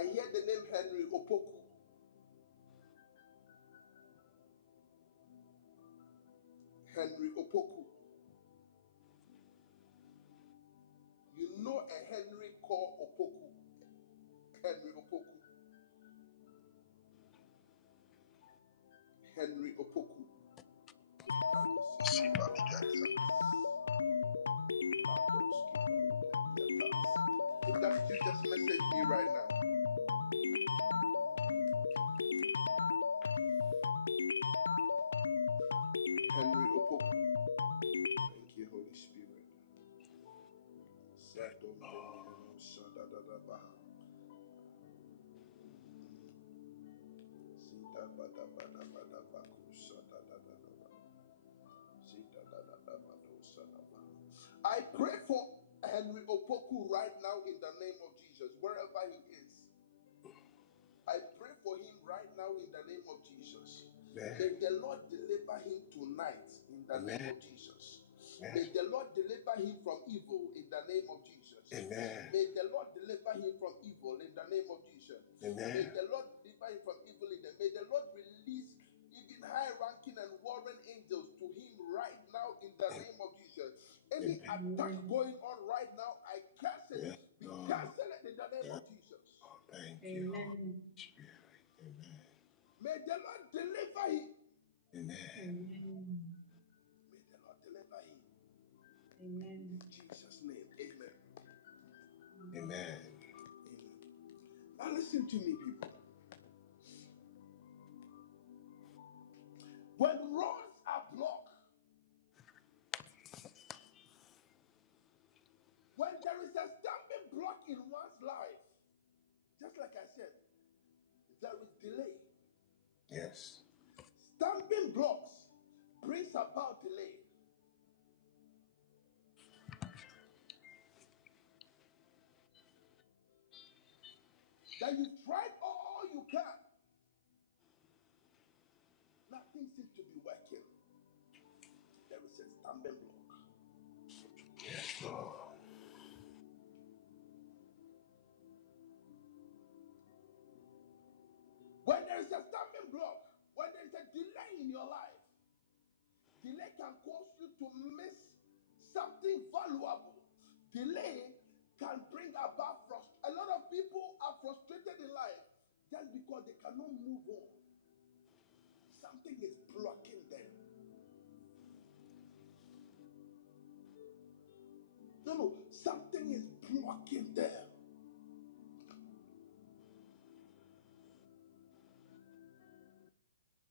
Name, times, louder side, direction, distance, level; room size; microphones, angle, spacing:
voice 1, 0.0-1.4 3.7-3.8 6.9-7.7 11.4-13.3 14.6-15.2 19.4-20.0 21.5-21.6 22.1-22.2 23.3-23.6 25.1-25.6 25.9-26.0 26.6-27.1 27.6-29.5 30.9-31.0 36.3-37.0 38.6-39.2 40.3-40.4 41.2-43.7 45.9-46.0 46.5-47.3 47.6-49.5 49.7-50.2 52.1-52.2 52.5-52.6 52.9-53.0 53.4-53.6 54.3-55.5 55.8-58.1 58.4-59.4 61.1-63.8 64.3-66.4 66.7-71.2 71.4-75.2 75.7-76.2 76.6-76.9 77.2-78.0 78.3-78.6 79.1-82.5 82.8-87.0 87.7-88.8 92.8-94.2 97.7-98.0 99.9-101.1 101.7-101.8 102.6-103.0 103.3-103.6 104.8-105.9 106.9-107.0 109.0-109.1 109.6-111.4 116.0-118.5 119.6-120.3 121.4-121.6 121.8-122.1 124.4-125.2 126.0-127.1 134.8-136.5 139.3-139.7 140.3-140.4 142.1-142.2 142.6-143.0 151.9-153.1 153.6-155.1 156.4-157.2 157.6-158.1 158.9-160.0 160.7-161.3 161.8-165.4 165.9-167.4 169.2-170.4 174.0-174.1 175.3-177.6 178.3-178.4 179.0-179.1, left 11 dB, 50° left, 1.0 m, -41 dB
sound 1, 21.3-38.3, left 6 dB, 85° left, 0.5 m, -34 dB
voice 2, 22.0-23.1 33.2-33.3 41.4-41.5 41.8-42.4 60.2-60.3 64.1-64.4 66.9-67.3 68.4-68.6 71.7-72.3 75.4-75.9 82.9-83.0 84.2-84.4 86.9-87.1 87.4-87.8 88.6-88.8 89.4-90.3 91.0-91.4 91.8-92.2 94.9-95.5 102.5-103.3 112.9-114.1 123.1-123.6 129.7-130.2 130.6-130.8 133.5-133.7 134.0-134.1 134.7-134.9 144.1-144.2 144.6-146.2, left 11 dB, 25° left, 0.8 m, -46 dB
voice 3, 84.4-85.1 88.6-88.7 90.0-90.7 95.3-96.3 99.2-99.8 102.3-102.8, right 2 dB, 5° left, 4.4 m, -44 dB
21.0 x 10.5 x 5.3 m
hypercardioid pair, 135°, 0 cm